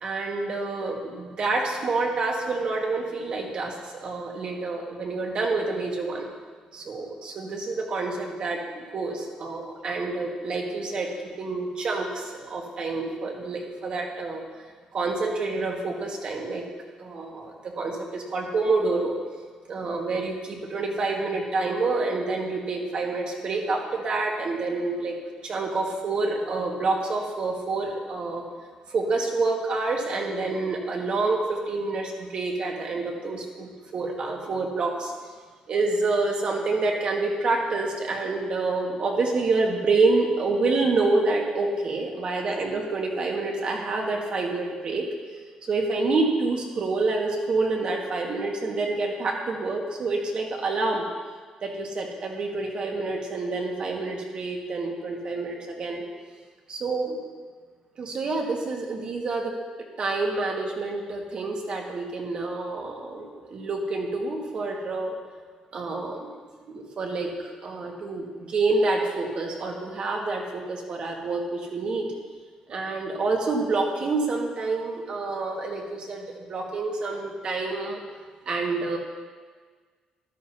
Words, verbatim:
and uh, that small tasks will not even feel like tasks uh, later when you are done with a major one. So so this is the concept that goes, uh, and uh, like you said, keeping chunks of time for like for that uh, concentrated or focused time, like uh, the concept is called pomodoro, uh, where you keep a twenty-five minute timer and then you take five minutes break after that, and then like chunk of four uh, blocks of uh, four uh, focused work hours, and then a long fifteen minutes break at the end of those four uh, four blocks is uh, something that can be practiced. And um obviously your brain uh, will know that okay, by the end of twenty-five minutes I have that five minute break, so if I need to scroll, I will scroll in that five minutes and then get back to work. So it's like an alarm that you set every twenty-five minutes, and then five minutes break, then twenty-five minutes again. So so yeah, this is these are the time management uh, things that we can uh, look into for uh, uh, for like uh, to gain that focus or to have that focus for our work which we need. And also blocking some time, uh, like you said, blocking some time and uh,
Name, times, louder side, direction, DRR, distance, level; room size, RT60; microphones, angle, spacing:
voice 1, 0.0-6.3 6.7-14.4 14.9-16.6 17.0-19.1 19.7-25.2 25.4-28.4 28.9-35.1 35.7-45.1 45.7-51.0 51.6-56.0 56.7-57.2 58.0-59.5 60.0-65.2 65.7-66.3 66.7-67.3 67.6-72.1 72.7-78.0 78.5-79.0, right 3 dB, 50° right, 1 dB, 1.7 m, -27 dB
13.5 x 12.0 x 2.8 m, 1.5 s
cardioid pair, 130°, 2 cm